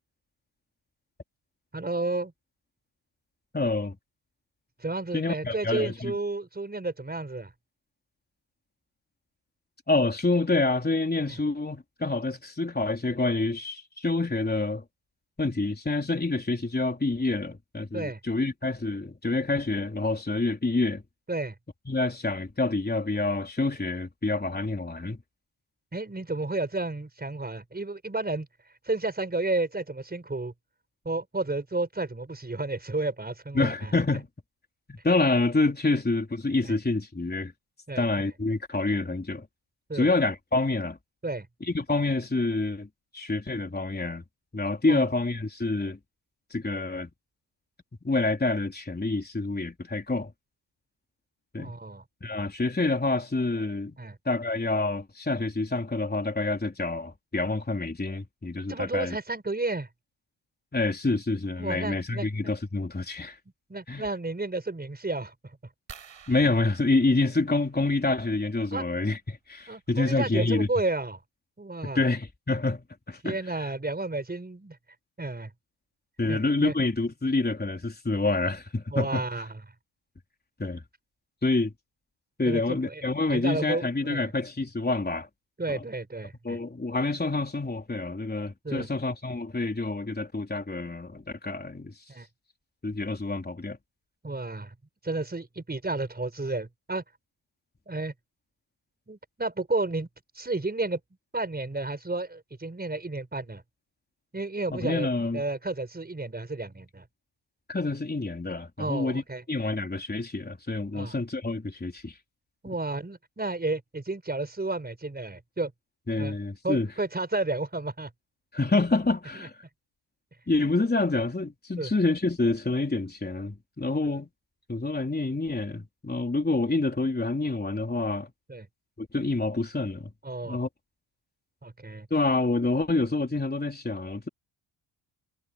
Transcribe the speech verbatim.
Hello，哦，怎样子？今天我哎，们最近聊聊有趣书书念的怎么样子啊？哦，书，对啊，最近念哎，书刚好在思考一些关于休学的问题。现在剩一个学期就要毕业了，但是对九月开始，九月开学，然后十二月毕业，对，我就在想到底要不要休学，不要把它念完。哎，你怎么会有这样想法啊？一般一般人剩下三个月，再怎么辛苦，或或者说再怎么不喜欢，也是会把它撑完啊。当然了，这确实不是一时兴起的，当对，然已经考虑了很久，主是，要两个方面啊。对，一个方面是学费的方面啊，然后第二哦，方面是这个未来带来的潜力似乎也不太够。对，哦，那学费的话是哎，大概要下学期上课的话，大概要再缴两万块美金，也就是这么大概，多才三个月，哎，是是是，哇，每每三个那那月都是这么多钱。那那你念的是名校 没有没有，是已已经是公公立大学的研究所啊了，啊，已经公立大学这么算便宜的。贵哦，哇，对，天呐，两万美金，嗯、对，呃，如如果你读私立的，可能是四万啊。哇，对，所以对两万这个这两万美金，很大的不，现在台币大概嗯，快七十万吧。对啊，对对，哎，我我还没算上生活费啊，这个这是，算上生活费就就再多加个大概哎，十几二十万跑不掉。哇，真的是一笔大的投资哎啊，哎，那不过你是已经练了半年了，还是说已经练了一年半了？因为因为我不我晓得你念了的课程是一年的还是两年的。课程是一年的，然后我已哦经，OK，念完两个学期了，所以我啊，剩最后一个学期。哇，那那也已经缴了四万美金了哎，就呃嗯，会是。会差这两万吗？也不是这样讲，是之是，之前确实存了一点钱，然后有时候来念一念，然后如果我硬着头皮把它念完的话，对，我就一毛不剩了。然哦后，OK，对啊，我然后有时候我经常都在想，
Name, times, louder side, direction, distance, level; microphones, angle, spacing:
voice 1, 1.7-2.3 4.8-7.5 11.3-11.4 17.9-18.2 21.3-21.5 25.9-28.5 28.8-30.5 31.1-33.9 36.6-36.8 37.9-38.1 39.9-40.1 41.2-41.5 44.9-45.1 51.6-52.0 54.0-54.2 58.7-59.9 61.6-62.3 63.7-65.6 68.7-68.9 69.7-71.2 71.6-72.0 73.2-74.8 75.2-75.5 76.3-76.7 78.9-79.5 82.5-83.0 83.3-84.3 85.6-86.6 88.6-88.9 92.1-92.3 94.2-94.7 95.0-97.0 97.9-98.1 99.1-100.1 100.4-101.0 101.3-103.6 104.3-105.1 105.3-107.1 108.8-109.7 110.9-111.2 112.6-115.7 116.2-116.4 116.6-118.1 121.8-121.9 128.5-128.7 130.2-130.6 131.6-132.1, right 2 dB, 20° right, 5.4 m, -32 dB
voice 2, 3.5-4.0 5.1-6.1 9.9-14.8 15.4-21.0 21.9-25.2 33.5-34.3 34.9-37.5 38.0-39.5 39.9-41.0 41.6-42.9 43.1-44.2 44.5-46.0 46.5-47.1 48.0-50.3 51.5-51.7 52.2-54.0 54.3-59.2 60.7-63.4 63.9-64.0 66.3-70.7 71.8-73.4 76.2-79.2 80.6-80.8 81.4-81.7 82.4-85.3 85.7-85.8 86.4-91.9 92.8-93.8 104.7-105.4 107.7-112.1 116.1-116.9 118.5-119.6 120.5-124.3 124.7-128.3 129.0-130.1 130.4-130.7 132.1-134.3, left 3 dB, 20° left, 3.9 m, -27 dB
sound 1, 65.9-68.3 69.9-70.0 70.6-70.7 71.0-71.2, right 7 dB, 60° right, 7.3 m, -51 dB
cardioid pair, 85°, 50 cm